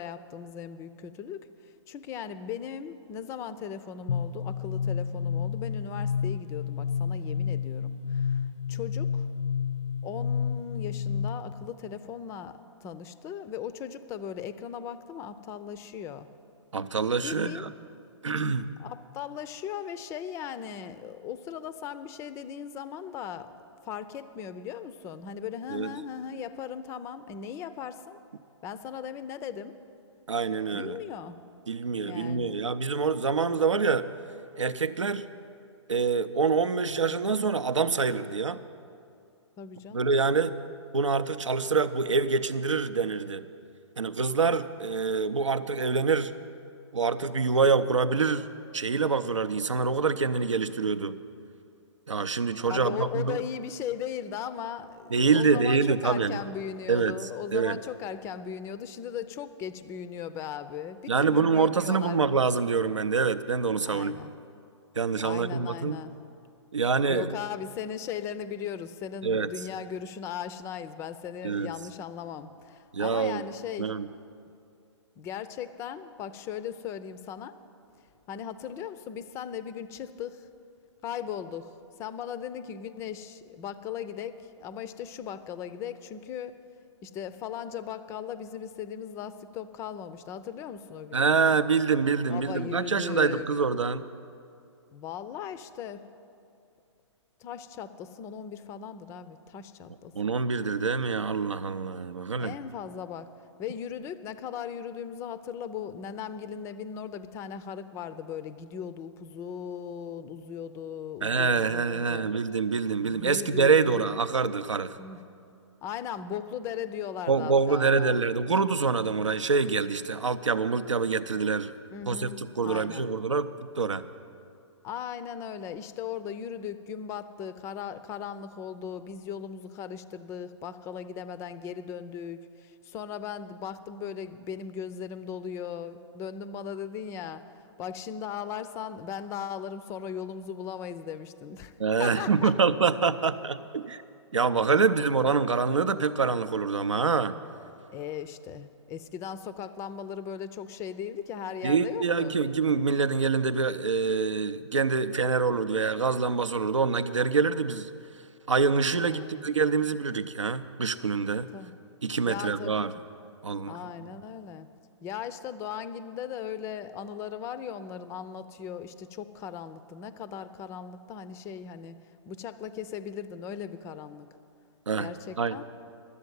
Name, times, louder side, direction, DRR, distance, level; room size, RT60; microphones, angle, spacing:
voice 1, 0.0-8.4 8.7-9.3 10.0-16.3 17.2-17.7 18.8-23.5 23.8-28.2 28.6-29.7 30.7-31.4 32.0-32.6 39.6-40.1 52.7-62.2 63.9-64.3 65.2-66.1 67.1-73.9 75.2-77.5 78.3-80.5 81.0-86.5 87.0-91.3 92.3-93.5 94.9-96.0 97.4-100.1 102.4-103.3 103.6-112.3 113.0-114.2 115.0-115.2 115.8-118.2 121.9-122.4 122.6-123.1 124.8-141.7 142.0-142.6 147.9-152.3 159.1-159.4 161.5-161.7 162.2-162.9 163.7-164.7 165.0-172.0 172.3-174.3 175.0-175.6, left 8 dB, 20° left, 13 dB, 0.4 m, -38 dB
sound 1, 4.1-11.6, left 7 dB, 70° left, 0.6 m, -30 dB
voice 2, 16.7-17.7 18.2-18.7 25.7-25.9 30.3-31.0 31.7-34.1 34.6-35.3 35.9-38.6 39.9-40.6 40.9-43.4 44.0-46.3 46.9-48.5 48.7-51.2 52.1-53.4 55.1-56.4 56.9-57.2 57.5-57.8 61.1-64.2 65.0-66.0 66.7-67.3 69.2-69.5 71.4-71.7 72.9-73.4 73.8-74.1 91.1-94.1 100.1-102.5 111.2-115.0 117.3-121.7 122.1-124.0 141.8-144.0 144.3-147.4 151.6-157.9 158.5-161.5 162.0-162.9 163.4-163.8 174.9-175.1 175.4-175.6, right 5 dB, 80° right, 12 dB, 0.6 m, -26 dB
11.5 x 8.2 x 9.2 m, 2.5 s
figure-of-eight pair, 125°, 16 cm